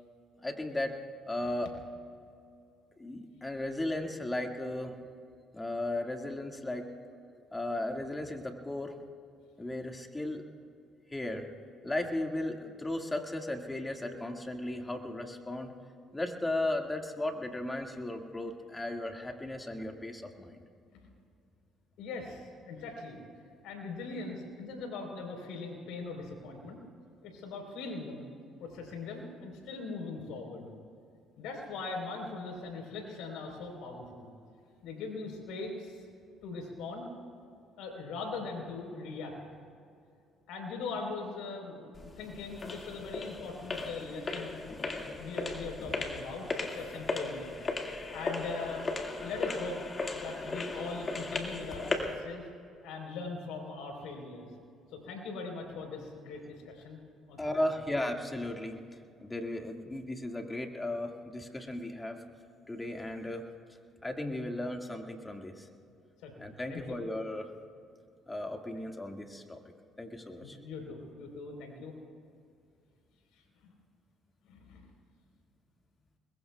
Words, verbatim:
I think that uh, and resilience like uh, uh, resilience like uh, resilience is the core where skill here life we will through success and failures at constantly how to respond. That's the that's what determines your growth, uh, your happiness and your peace of mind. Yes, exactly. And resilience isn't about never feeling pain or disappointment. It's about feeling them, processing them, and still moving forward. That's why mindfulness and reflection are so powerful. They give you space to respond uh, rather than to react. And you know, I was uh, thinking this is a very important uh, lesson we are, we are talking about, success and failure. And uh, let us hope that we all continue with our successes and learn from our failures. So thank you very much for this great discussion on success Uh, and yeah, failure. absolutely. There, i- this is a great uh, discussion we have today, and uh, I think we will learn something from this. And Certainly. thank you Thank for you. your uh, opinions on this topic. Thank you so much. You too. You too. Thank you.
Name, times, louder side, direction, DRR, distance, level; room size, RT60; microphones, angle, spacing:
voice 1, 0.4-1.0 1.3-1.7 3.0-5.0 5.5-6.9 7.5-8.9 9.6-10.4 11.1-11.5 11.8-15.7 16.1-20.6 57.4-58.8 59.2-62.2 62.7-63.4 64.0-65.7 66.4-67.5 68.3-69.6 70.0-70.6, left 1 dB, 15° left, 3 dB, 1.9 m, -35 dB
voice 2, 22.0-23.2 23.6-26.8 27.2-28.3 28.6-30.7 31.4-34.3 34.8-36.0 36.4-37.1 37.8-39.3 40.5-44.6 45.2-47.5 48.1-48.9 49.2-49.8 50.1-52.4 52.8-54.5 54.9-57.0 57.3-57.4 66.2-67.0 70.3-71.9 73.6-73.7 74.4-74.9, left 4 dB, 75° left, 2 dB, 3.9 m, -41 dB
sound 1, 41.9-52.2, left 3 dB, 35° left, 2.0 m, -37 dB
26.5 x 21.5 x 2.3 m, 2.5 s
supercardioid pair, 65°, 0 cm